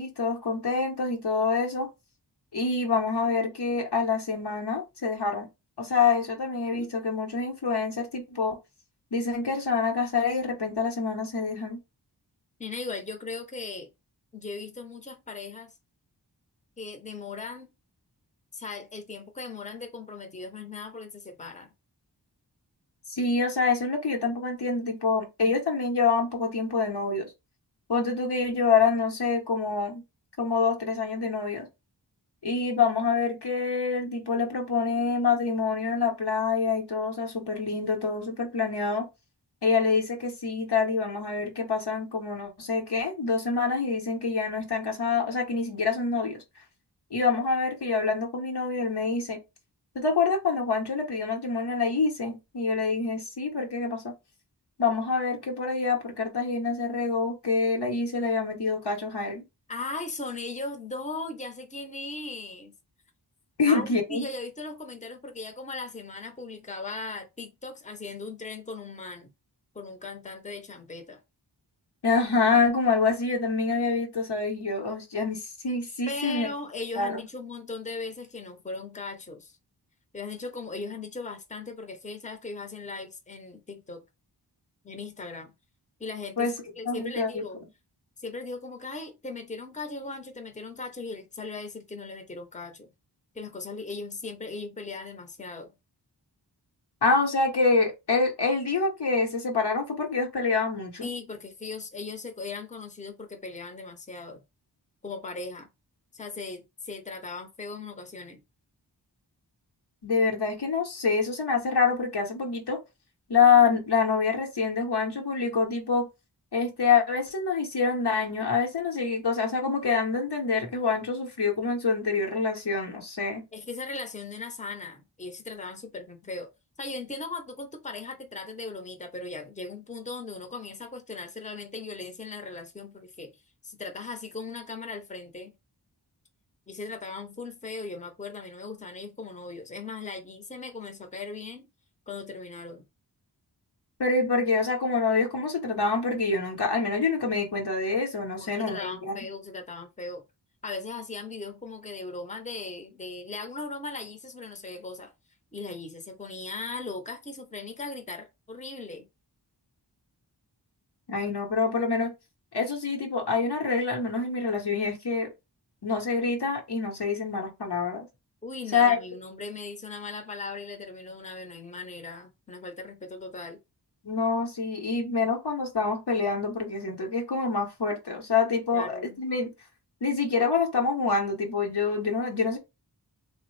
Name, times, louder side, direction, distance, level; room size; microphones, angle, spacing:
voice 1, 0.0-1.9 2.5-5.5 5.8-8.6 9.1-11.8 23.1-27.3 27.9-30.0 30.4-31.7 32.4-39.1 39.6-46.4 47.1-49.4 49.9-54.1 54.8-59.4 63.6-64.2 72.0-75.4 75.6-76.5 77.0-77.3 86.4-86.5 86.9-87.4 97.0-101.1 110.0-112.8 113.3-116.1 116.5-123.4 144.0-149.2 161.1-162.1 162.5-165.3 165.8-168.1 168.7-169.0 174.0-179.5 180.0-182.6, left 4 dB, 70° left, 0.9 m, -26 dB
voice 2, 12.6-13.9 14.3-15.7 16.8-17.7 18.5-21.7 59.7-62.7 63.7-69.3 69.7-71.2 76.1-79.6 80.1-84.0 84.8-85.5 86.0-87.6 88.2-92.9 93.3-95.7 101.0-104.4 105.0-105.7 106.1-108.4 123.5-126.5 126.8-135.5 136.7-141.7 142.1-142.8 148.4-150.2 150.6-155.1 155.5-159.1 168.4-173.6 178.7-179.2, left 3 dB, 20° left, 0.7 m, -38 dB
3.5 x 2.1 x 3.1 m
wide cardioid pair, 60°, 41 cm